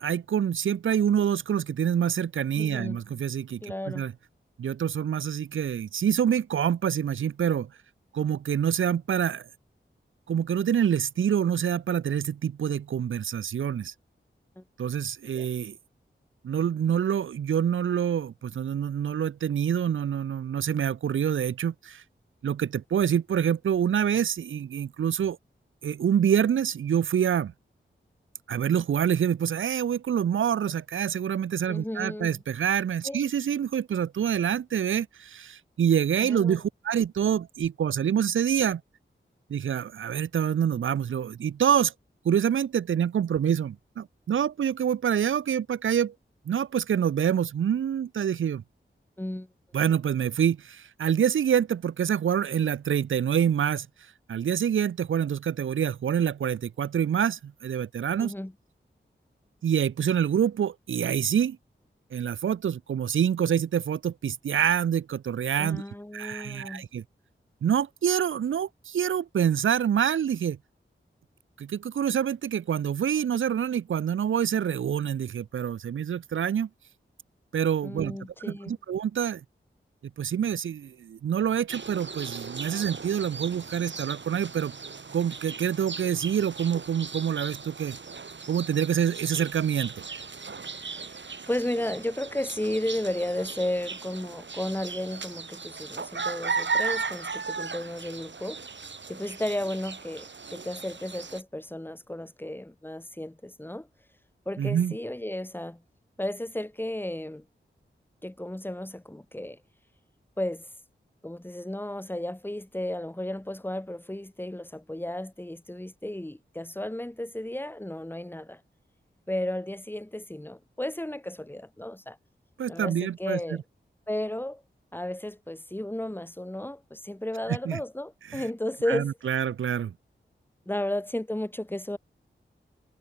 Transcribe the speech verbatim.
hay con siempre hay uno o dos con los que tienes más cercanía y Ujú, más confianza y que que puedes claro. dar, y otros son más así que sí son bien compas y machín, pero como que no se dan para como que no tienen el estilo, no se da para tener este tipo de conversaciones. Mm, Entonces, ya. eh, no no lo yo no lo, pues, no no no no lo he tenido, no no no no se me ha ocurrido, de hecho. Lo que te puedo decir, por ejemplo, una vez, i incluso, eh, un viernes yo fui a a verlos jugar, le dije a mi esposa: "Eh, voy con los morros acá, seguramente salen muy tarde para Ujú. despejarme". Sí. "Sí, sí, sí", me dijo, "pues, a tú adelante, ve". Y llegué y los vi Ah. jugar y todo, y cuando salimos ese día, dije: "A a ver, ahorita a dónde nos vamos", y luego y todos, curiosamente, tenían compromiso. "No, no, pues, yo que voy para allá, o que yo para acá, yo", "No, pues, que nos vemos". "Mm, ta", dije yo. Mm. Bueno, pues, me fui. Al día siguiente, porque esa jugaron en la treinta y nueve y más. Al día siguiente jugaron en dos categorías, jugaron en la cuarenta y cuatro y más, de veteranos. Ujú. Y ahí pusieron el grupo, y ahí sí, en las fotos, como cinco, seis, siete fotos pisteando y cotorreando, y Ah. ay, dije: "No quiero no quiero pensar mal", dije, que que curiosamente que cuando fui no se reunieron y cuando no voy se reúnen, dije, pero se me hizo extraño. Pero bueno, Mm, contestando sí. tu pregunta, eh, pues sí me sí, no lo he hecho, pero, pues, me hace sentido a lo mejor buscar, este, hablar con alguien, pero, ¿cómo qué qué le tengo que decir o cómo cómo cómo la ves tú que cómo tendría que ser ese acercamiento? Pues mira, yo creo que sí debería de ser como con alguien como que tú siempre siempre dos o tres con los que te juntas más del grupo, y pues estaría bueno que que te acerques a estas personas con las que más sientes, ¿no? Porque Ujú. sí, oye, o sea, parece ser que que, ¿cómo se llama? O sea, como que, pues, como tú dices, no, o sea, ya fuiste, a lo mejor ya no puedes jugar, pero fuiste y los apoyaste y estuviste, y casualmente ese día no, no hay nada. Pero al día siguiente sí, ¿no? Puede ser una casualidad, ¿no? O sea, Pues, ahora sí también puede ser. que pero a veces, pues sí, uno más uno, pues siempre va a dar dos, ¿no? Claro, Entonces claro, claro. la verdad siento mucho que eso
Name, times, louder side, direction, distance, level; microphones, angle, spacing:
voice 1, 0.0-4.1 4.6-7.7 8.1-9.5 10.3-13.9 14.8-15.8 16.4-22.0 22.4-25.4 25.8-27.5 28.5-38.8 39.5-41.9 42.2-46.1 46.5-48.6 49.7-53.9 54.3-58.3 59.6-61.6 62.1-65.8 66.1-67.0 67.6-70.6 71.6-76.7 77.5-78.2 78.5-79.4 80.2-84.7 85.1-88.0 88.5-90.1 104.6-104.9 122.6-123.4 127.5-127.8 128.3-128.4 128.9-129.9, right 8 dB, 80° right, 0.5 m, -26 dB
voice 2, 2.6-3.0 3.6-4.1 14.6-14.7 15.3-15.5 31.7-32.4 33.0-33.3 36.2-36.6 49.2-49.5 58.2-58.5 65.6-66.8 77.8-78.8 90.9-98.6 99.1-103.9 104.5-105.8 106.2-107.5 108.2-109.6 110.4-110.7 111.2-118.6 119.3-122.2 122.7-123.6 124.1-124.6 124.9-129.1 130.7-132.0, left 1 dB, 10° left, 1.8 m, -33 dB
sound 1, 81.7-101.4, right 4 dB, 65° right, 2.9 m, -37 dB
cardioid pair, 50°, 20 cm